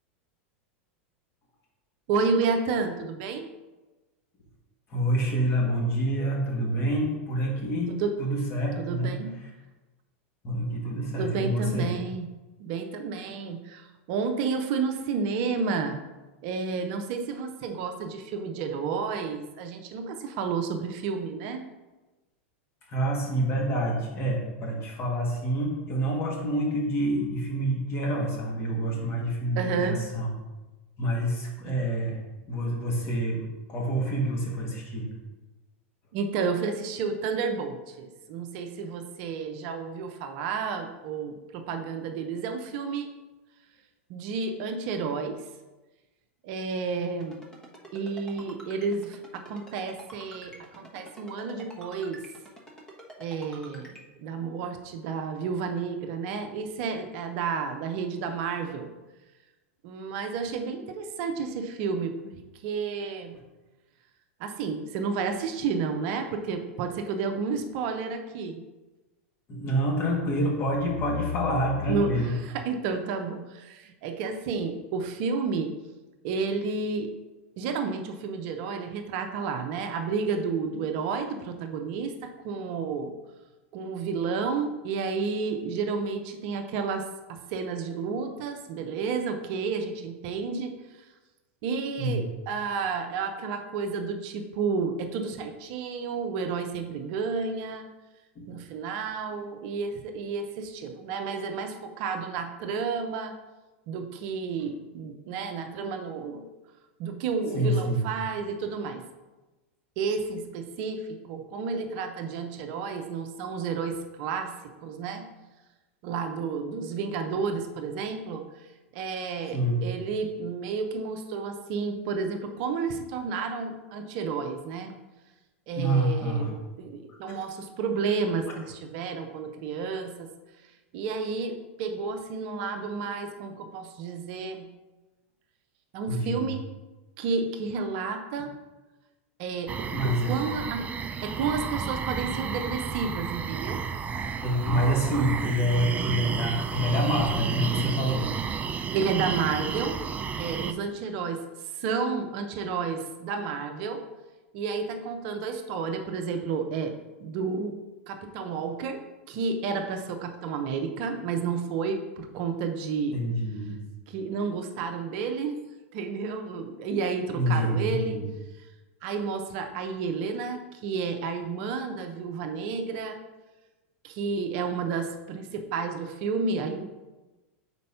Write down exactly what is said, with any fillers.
Oi, Biatan, tudo bem? Oi, Sheila, bom dia, tudo bem? Por aqui, Tudo, tudo certo, tudo né? bem? Por aqui, tudo Tudo certo. E com bem você? também, bem também. Ontem eu fui no cinema. É, não sei se você gosta de filme de heróis. A gente nunca se falou sobre filme, né? Ah, sim, verdade. É, para te falar assim, eu não gosto muito de, de filme de herói, sabe? Eu gosto mais de filme de Aham. ação. Mas, é, vo- você, qual foi o filme que você foi assistir? Então, eu fui assistir o Thunderbolts. Não sei se você já ouviu falar ou propaganda deles. É um filme de anti-heróis. É, e eles acontecem acontece um ano depois é, da morte da Viúva Negra, né? Isso é, é da, da rede da Marvel. Mas eu achei bem interessante esse filme, porque, assim, você não vai assistir, não, né? Porque pode ser que eu dê algum spoiler aqui. Não, tranquilo, pode, pode falar, No- tranquilo. Então, tá bom. É que, assim, o filme, ele. Geralmente, um filme de herói, ele retrata lá, né? A briga do, do herói, do protagonista, com o, com o vilão, e aí, geralmente, tem aquelas as cenas de lutas, beleza, ok, a gente entende. E Uhum. ah, é aquela coisa do tipo, é tudo certinho, o herói sempre ganha no final, e esse, e esse estilo, né? Mas é mais focado na trama do que, né, na trama no, do que o Sim, vilão sim. faz e tudo mais. Esse em específico, como ele trata de anti-heróis, não são os heróis clássicos, né? Lá do- dos Vingadores, por exemplo, é, Sim. ele meio que mostrou assim, por exemplo, como eles se tornaram anti-heróis, né? Ah, tá. É, então mostra os problemas que eles tiveram quando crianças. E aí pegou assim no lado mais, como que eu posso dizer, é um De, filme que, que relata é, o mas quão a- é como as pessoas podem ser depressivas, entendeu? Mas assim, ele é, ele é da, ele é da Marvel, né? Como você falou. Ele é da Marvel. É, os anti-heróis são anti-heróis da Marvel. E aí tá contando a história, por exemplo, é, do Capitão Walker, que era para ser o Capitão América, mas não foi por conta de Entendi. que não gostaram dele, entendeu? E aí Entendi, trocaram ele. entendi. Aí mostra a Helena, que é a irmã da Viúva Negra, que é uma das principais do filme. Aí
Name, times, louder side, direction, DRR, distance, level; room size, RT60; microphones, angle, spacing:
voice 1, 2.1-3.5 7.9-8.1 8.8-9.3 11.2-12.3 12.6-16.0 16.4-21.6 29.6-30.0 31.7-31.8 36.1-43.1 44.1-45.4 46.4-47.4 47.9-52.2 53.2-53.9 54.2-58.9 59.8-63.4 64.4-68.6 71.9-75.7 76.2-77.1 77.6-83.1 83.7-87.0 87.3-90.7 91.6-97.9 98.5-103.3 103.9-106.4 107.0-109.0 110.0-114.5 114.8-115.3 116.0-118.4 118.9-124.9 125.7-130.3 130.9-134.7 135.9-136.6 137.2-138.5 139.4-140.9 141.2-143.8 148.9-150.0 150.4-151.4 151.8-154.0 154.5-156.9 157.2-157.8 158.1-159.0 159.3-163.2 164.1-165.5 165.9-168.2 169.0-173.2 174.0-176.9, right 5 dB, 55° right, 5 dB, 0.7 m, -31 dB
voice 2, 4.9-9.1 10.4-11.9 22.9-30.3 31.0-32.2 32.5-35.1 69.5-72.3 92.0-92.2 98.4-98.5 107.5-108.0 119.5-119.9 125.8-126.5 127.1-127.4 136.1-136.5 139.9-140.3 144.4-148.3 163.1-163.8 167.3-168.2, right 1 dB, 35° left, -2 dB, 1.8 m, -27 dB
Ringtone, 47.2-54.0, right 1 dB, 10° left, 1.2 m, -47 dB
sound 1, 139.7-150.7, right 6 dB, 20° right, 0.3 m, -32 dB
4.4 x 4.1 x 5.4 m, 1.1 s
hypercardioid pair, 105°, 7 cm